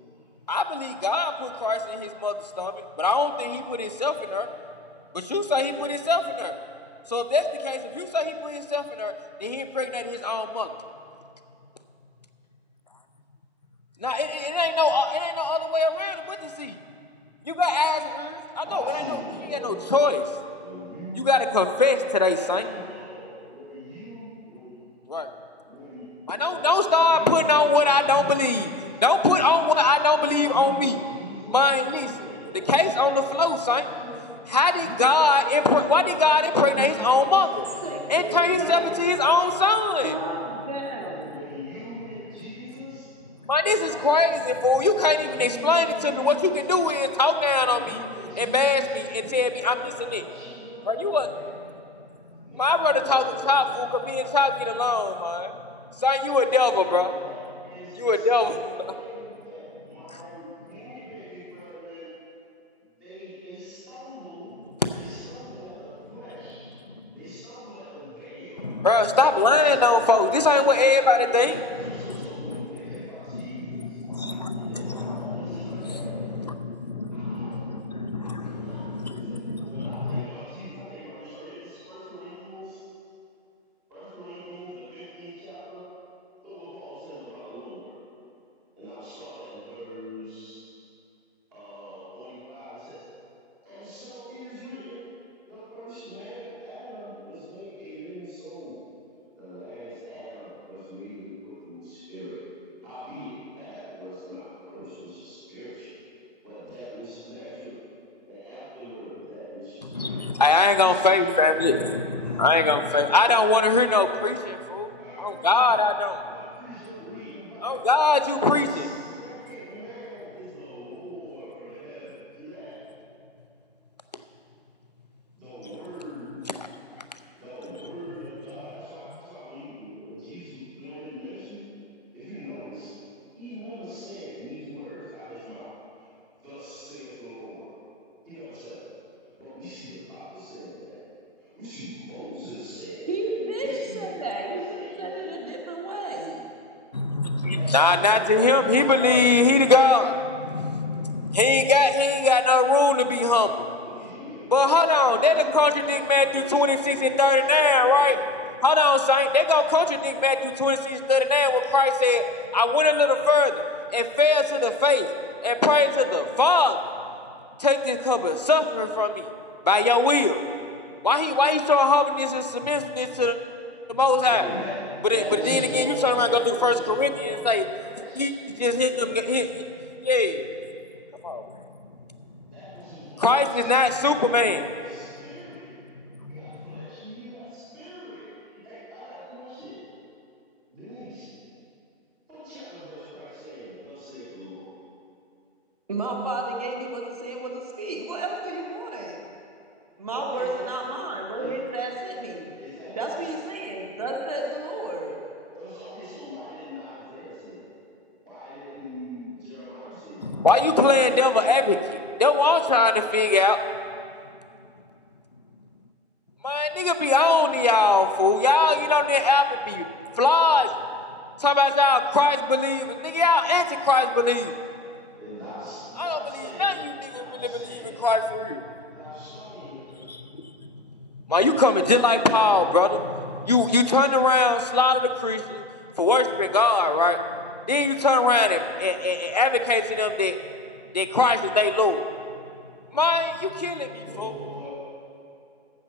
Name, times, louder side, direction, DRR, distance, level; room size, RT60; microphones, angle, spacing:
voice 1, 0.5-4.5 5.1-6.5 7.1-9.1 9.4-10.7 14.0-16.8 17.5-18.8 19.5-20.2 21.2-22.6 25.1-25.3 26.3-28.7 29.0-31.0 31.5-32.1 32.7-33.8 34.5-37.7 38.1-40.1 43.4-48.0 48.4-49.8 50.1-50.2 50.9-51.3 52.6-55.5 56.0-57.1 58.0-58.6 67.0-67.1 68.6-73.0 73.3-80.2 109.9-116.2 117.6-118.9 146.9-153.7 154.5-158.2 158.6-162.2 162.5-163.5 163.9-165.1 165.4-166.8 167.6-169.3 169.7-170.4 171.0-173.4 173.9-174.5 175.1-177.7 178.2-179.6 180.0-180.5 181.2-181.4 183.2-184.7 186.1-186.9 210.2-213.6 216.4-219.9 220.1-220.7 221.4-224.5 226.0-226.2 226.6-228.6 230.1-235.6 236.0-237.2 237.7-240.4 240.9-242.0 242.9-244.3, left 3 dB, 40° left, 10 dB, 0.5 m, -22 dB
voice 2, 18.5-20.1 20.6-21.2 22.1-24.7 25.6-26.0 26.3-28.9 30.1-31.6 32.0-34.2 34.8-37.9 38.3-39.2 41.2-43.0 44.9-46.6 47.5-51.5 52.4-54.3 56.6-62.1 62.9-64.5 64.9-66.7 67.1-69.7 70.0-70.3 71.2-74.0 74.5-76.3 77.1-77.6 78.5-78.8 79.1-79.3 79.6-82.8 83.9-85.8 86.4-87.9 88.8-90.9 91.5-93.0 93.6-95.0 95.5-98.8 99.4-102.4 102.8-105.9 106.4-107.7 108.3-113.3 115.0-115.8 116.2-117.8 118.5-122.7 125.3-126.4 127.3-131.6 132.1-132.9 133.3-135.7 135.9-136.1 136.4-137.7 138.2-138.8 139.4-141.0 141.4-143.3 143.6-145.3 147.5-149.7 153.8-154.6 155.3-158.2 174.2-174.7 175.1-179.3 182.5-185.7 186.3-189.8 190.7-191.3 192.3-194.7 200.1-200.7 201.4-201.5 202.6-203.3 205.5-207.7 208.2-211.6 225.1-226.8 227.1-228.1 228.8-230.0 243.9-244.7, equal, ahead, -12 dB, 0.9 m, -41 dB
voice 3, 37.8-38.8 40.0-41.3 143.1-146.5 195.9-199.2 200.0-202.5 202.9-205.2, right 2 dB, 35° right, 0 dB, 1.1 m, -32 dB
14.5 x 5.5 x 7.8 m, 2.6 s
figure-of-eight pair, 160°, 34 cm